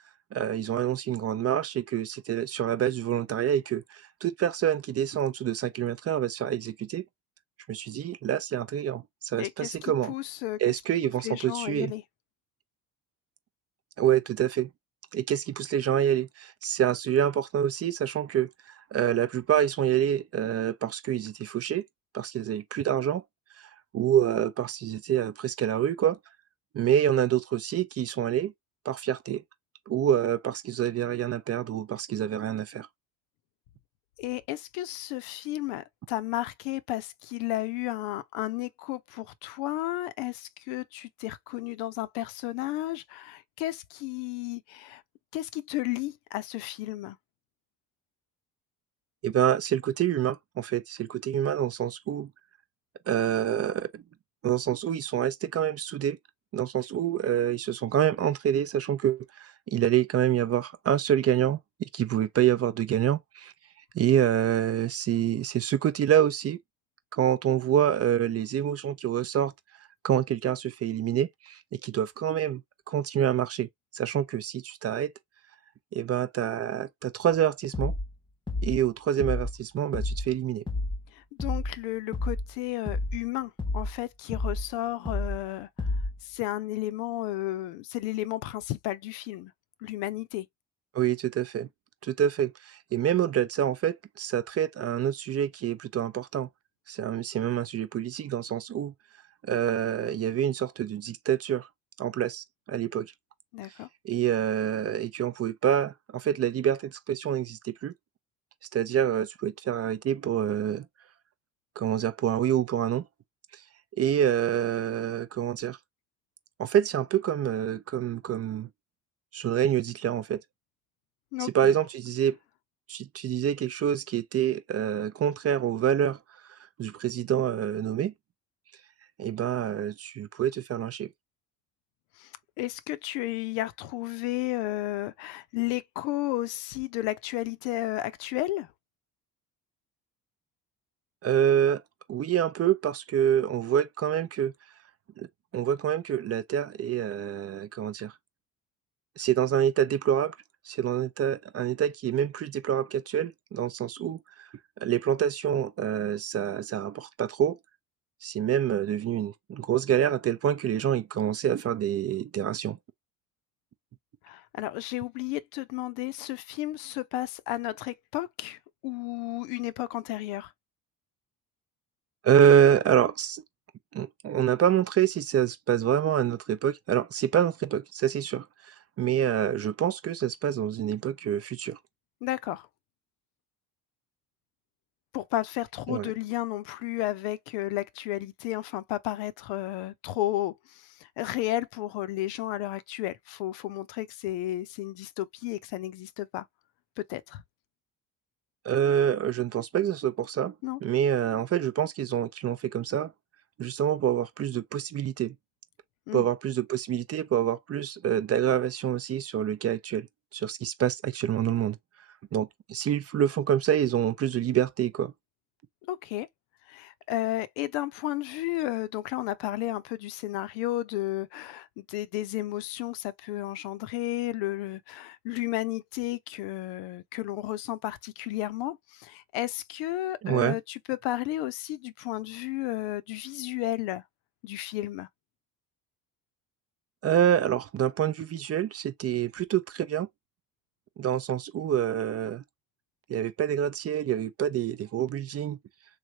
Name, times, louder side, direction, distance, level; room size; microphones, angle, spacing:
voice 1, 0.3-7.0 7.7-10.1 10.6-11.9 14.0-14.7 15.1-21.8 22.1-23.2 23.6-26.2 26.7-28.5 28.9-29.4 29.9-32.9 49.2-52.3 53.1-54.0 54.4-56.2 56.5-63.5 63.9-66.6 67.1-69.5 70.0-72.6 72.9-73.7 73.9-75.1 75.9-77.9 78.6-80.6 90.9-91.7 92.0-96.5 96.9-98.9 99.4-101.7 102.0-103.1 104.0-107.9 108.7-110.9 111.8-113.0 113.5-113.6 114.0-115.8 116.6-118.7 119.3-120.4 121.4-122.4 122.9-126.2 126.8-128.1 129.2-131.1 141.2-141.8 142.1-144.5 145.2-145.3 145.5-148.1 149.2-150.3 150.7-154.5 154.8-157.6 158.2-162.8 172.2-173.4 173.9-181.8 185.9-186.1 198.6-200.6 200.8-203.1 203.6-205.3 206.1-210.1 210.3-211.8 212.3-215.1 230.2-230.6 237.0-240.1 241.0-242.4 243.1-245.6, right 10 dB, 35° right, 0.4 m, -26 dB
voice 2, 9.4-10.6 11.2-12.0 34.2-45.0 45.3-47.2 81.1-85.7 86.2-89.5 89.8-90.5 103.5-103.9 121.3-121.7 132.2-132.3 132.6-138.7 164.2-170.5 182.2-182.7 185.1-196.4 197.0-197.4 200.6-200.8 206.1-206.3 215.8-216.3 216.7-234.0 234.4-235.1, left 16 dB, 70° left, 0.6 m, -33 dB
sound 1, 77.7-78.1 78.5-78.8 79.2-79.6 79.9-80.3 80.7-81.0 81.4-81.8 82.1-82.5 82.9-83.2 83.6-84.0 84.3-84.7 85.1-85.4 85.8-86.2, left 2 dB, 10° left, 0.7 m, -30 dB
3.3 x 2.5 x 2.9 m
hypercardioid pair, 60°, 46 cm